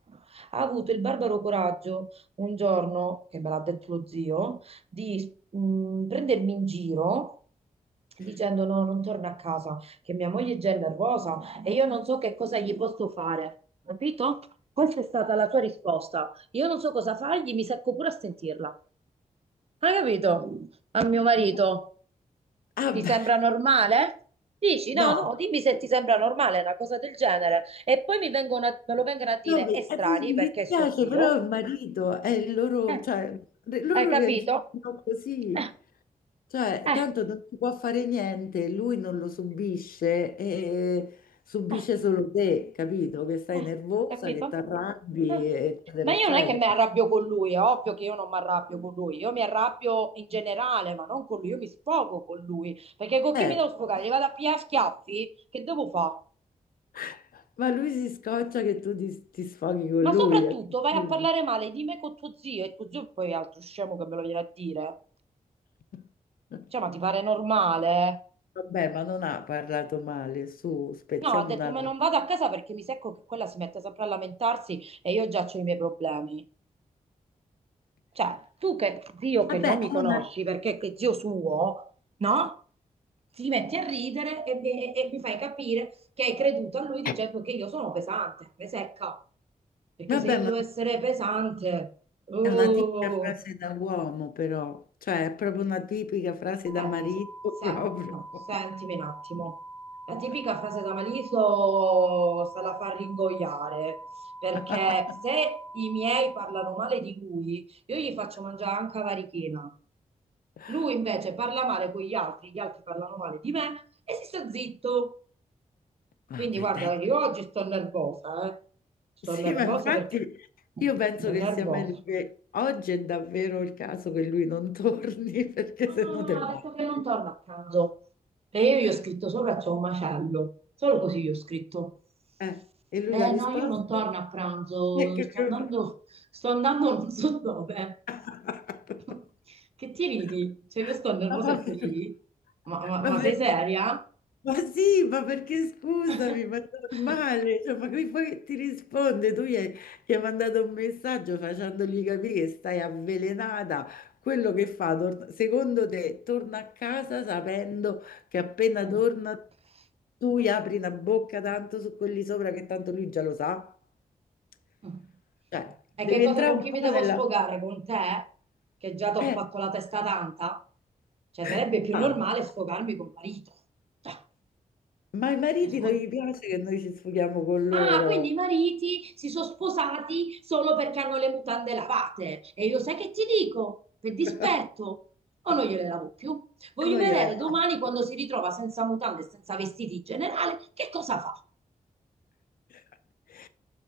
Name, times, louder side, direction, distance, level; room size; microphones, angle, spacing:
voice 1, 0.3-2.1 2.4-7.4 8.2-13.5 13.9-14.4 14.8-18.8 19.8-20.7 20.9-21.9 22.9-24.2 24.6-31.3 32.9-33.0 33.9-34.6 35.5-35.7 36.9-37.0 41.7-41.8 43.5-43.7 44.1-44.8 45.3-45.5 46.0-56.2 60.0-65.0 66.7-68.2 71.2-76.4 78.2-81.9 82.2-82.6 83.4-85.9 86.2-89.2 90.0-91.9 92.3-93.4 96.7-97.1 97.6-97.9 98.1-98.2 98.5-99.6 100.1-104.0 104.4-107.6 107.9-109.7 110.7-115.1 116.4-118.6 119.3-120.1 120.8-120.9 121.2-121.9 126.0-127.9 128.5-130.5 130.8-131.9 133.1-135.9 136.3-138.0 139.1-139.2 139.8-142.1 142.7-144.0 146.1-146.4 146.9-147.2 164.8-165.0 166.0-168.3 168.8-170.6 171.4-173.4 174.0-174.2 175.8-176.0 177.7-183.8 184.0-185.0 185.4-191.4, right 4 dB, 45° right, 0.7 m, -28 dB
voice 2, 22.8-23.3 24.9-25.3 29.5-33.4 33.7-34.4 34.8-35.6 36.5-41.1 41.5-46.6 53.3-53.6 56.9-60.5 60.9-61.3 65.9-66.0 66.5-66.7 68.6-71.9 79.5-80.2 87.0-87.1 90.1-90.5 92.4-97.3 97.6-98.4 104.5-105.0 110.6-110.8 116.3-116.9 119.2-120.3 120.8-126.6 132.4-132.6 132.9-134.1 134.9-135.7 138.1-139.2 140.8-141.0 141.3-141.9 143.0-143.6 144.4-159.4 160.2-163.7 165.5-165.8 166.0-167.3 169.2-169.4 171.4-171.6 171.9-172.2 175.1-178.3 184.3-184.6 186.8-187.6 193.3-193.5, left 7 dB, 80° left, 0.6 m, -28 dB
sound 1, 96.7-106.7, right 2 dB, ahead, 2.7 m, -43 dB
6.9 x 3.9 x 4.9 m
cardioid pair, 45°, 15 cm